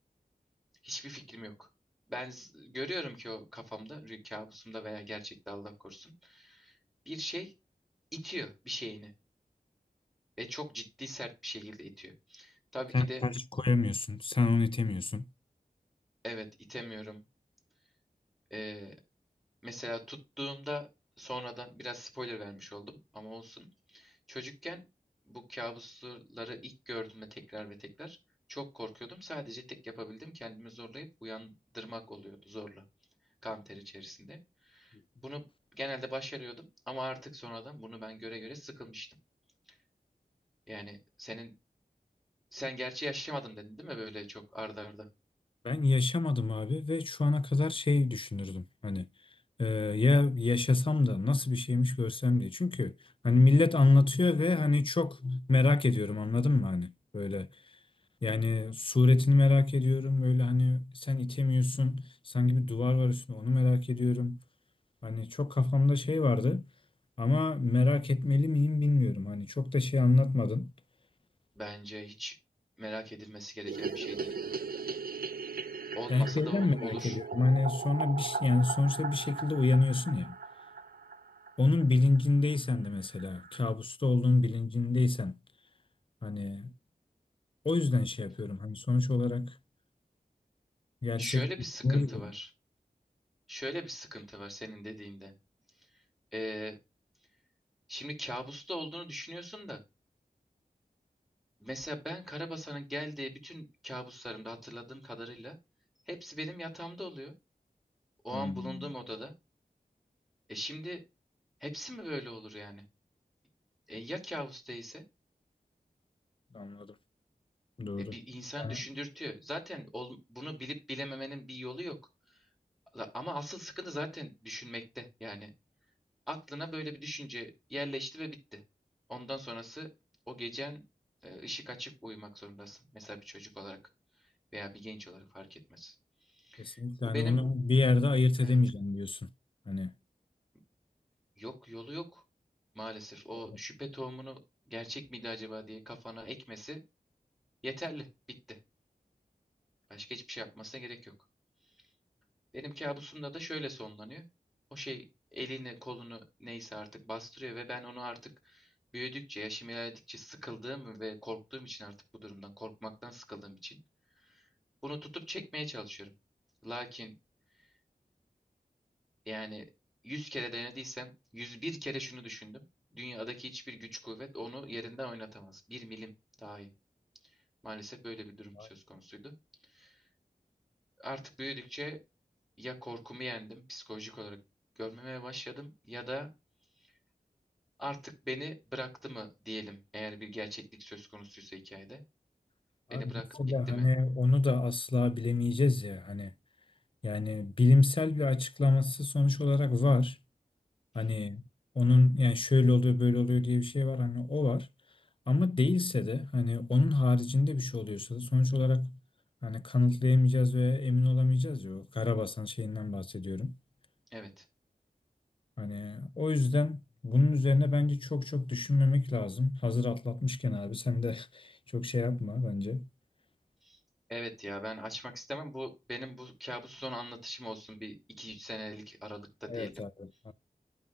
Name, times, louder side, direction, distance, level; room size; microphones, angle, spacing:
voice 1, 0.8-1.7 2.1-6.8 7.1-7.5 8.1-9.1 10.4-13.2 16.2-17.2 18.5-19.0 19.6-20.9 21.2-24.8 25.2-28.2 28.5-32.8 33.4-34.4 34.6-35.0 35.2-35.4 35.7-39.2 40.7-41.5 42.5-45.1 71.6-72.4 72.8-74.5 76.0-77.2 91.2-92.5 93.5-95.3 96.3-96.8 97.9-99.8 101.6-105.6 106.1-107.3 108.2-109.3 110.5-111.0 111.6-112.8 113.9-115.0 118.0-122.0 122.3-122.4 122.9-125.5 126.3-128.6 129.1-129.9 130.3-130.8 131.2-133.8 134.5-135.9 136.3-136.8 137.0-137.4 138.4-138.6 141.4-142.2 142.7-144.4 144.7-146.8 147.6-148.6 149.9-151.1 152.5-154.2 154.7-155.1 155.3-161.9 162.2-163.8 164.2-164.4 164.8-166.1 166.6-167.1 169.3-169.6 170.0-172.6 172.9-176.1 176.4-176.7 177.6-179.3 179.7-180.0 181.0-182.0 182.6-184.4 184.8-186.3 187.8-192.0 192.9-193.3 193.7-193.9 200.9-201.1 214.1-214.4 223.6-223.8 224.1-229.8, equal, ahead, 2.7 m, -42 dB
voice 2, 12.9-15.3 45.6-49.1 49.6-52.9 53.2-57.5 58.2-64.4 65.0-66.6 67.2-70.7 76.1-80.4 81.6-85.3 86.2-86.7 87.6-89.5 91.0-91.5 91.8-92.2 108.3-108.9 116.5-116.9 117.8-118.1 118.6-118.8 136.6-139.3 139.7-139.9 178.6-178.7 192.9-193.1 193.4-196.3 197.0-200.2 200.9-201.4 201.8-204.7 205.3-208.9 209.4-213.5 215.6-222.9 229.5-230.3, left 3 dB, 35° left, 0.5 m, -27 dB
sound 1, 73.7-81.9 82.1-82.2 82.5-82.6 82.8-82.9 83.2-83.7, right 4 dB, 70° right, 0.5 m, -38 dB
12.0 x 5.7 x 2.4 m
wide cardioid pair, 45°, 16 cm